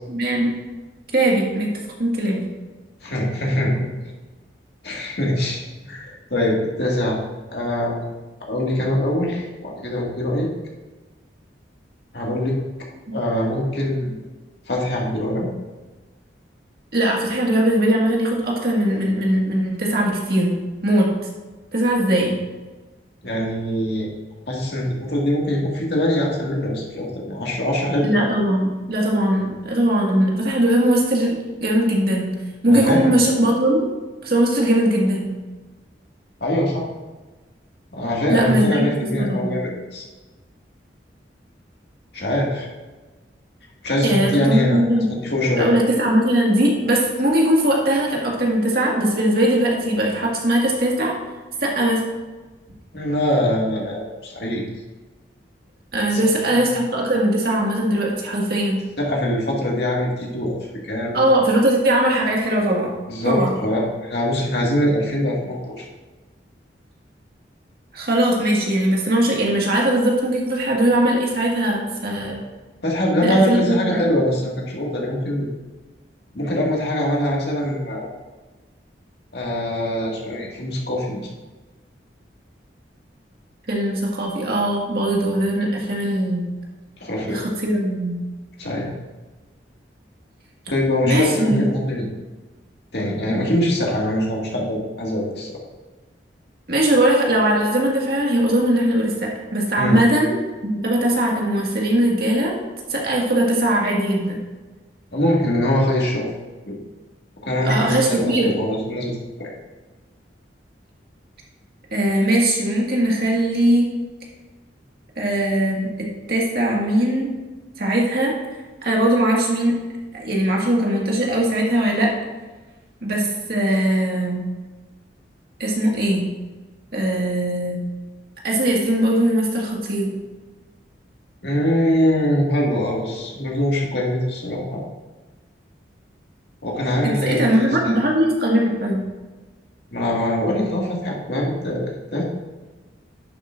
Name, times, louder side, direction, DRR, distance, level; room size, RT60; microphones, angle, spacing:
voice 1, 0.1-0.5 1.1-1.7 2.0-2.4 16.9-20.5 20.8-21.1 21.7-22.4 28.0-32.3 32.6-33.8 34.2-35.3 38.3-38.8 39.1-39.6 44.0-45.1 45.6-51.2 51.6-52.0 55.9-58.8 61.1-62.9 63.2-63.5 67.9-72.4 73.2-74.0 83.7-86.4 87.3-88.2 91.0-91.7 96.7-100.3 100.6-102.6 102.9-104.4 107.6-108.6 111.9-113.9 115.2-117.3 117.8-118.3 118.8-119.7 120.1-122.1 123.0-124.5 125.6-126.3 126.9-127.8 128.4-130.1 137.0-139.0, right 1 dB, 55° right, -2 dB, 2.0 m, -20 dB
voice 2, 3.0-3.9 4.8-5.6 5.9-7.2 7.5-8.1 8.4-10.5 12.1-12.6 13.1-14.1 14.7-15.5 23.2-24.1 24.5-28.1 32.7-33.1 36.4-36.9 37.9-40.0 42.1-42.7 43.8-45.7 52.9-54.6 56.1-56.7 59.0-60.6 60.8-61.3 63.1-65.8 72.8-75.5 76.3-78.1 79.3-81.3 87.0-87.4 88.6-88.9 90.7-92.1 92.9-95.6 99.8-100.0 105.1-106.3 106.7-106.8 107.4-109.1 109.4-109.5 131.4-134.8 136.6-137.9 139.9-142.2, left 1 dB, 65° left, -3 dB, 2.1 m, -23 dB
11.0 x 8.0 x 2.6 m, 1.2 s
head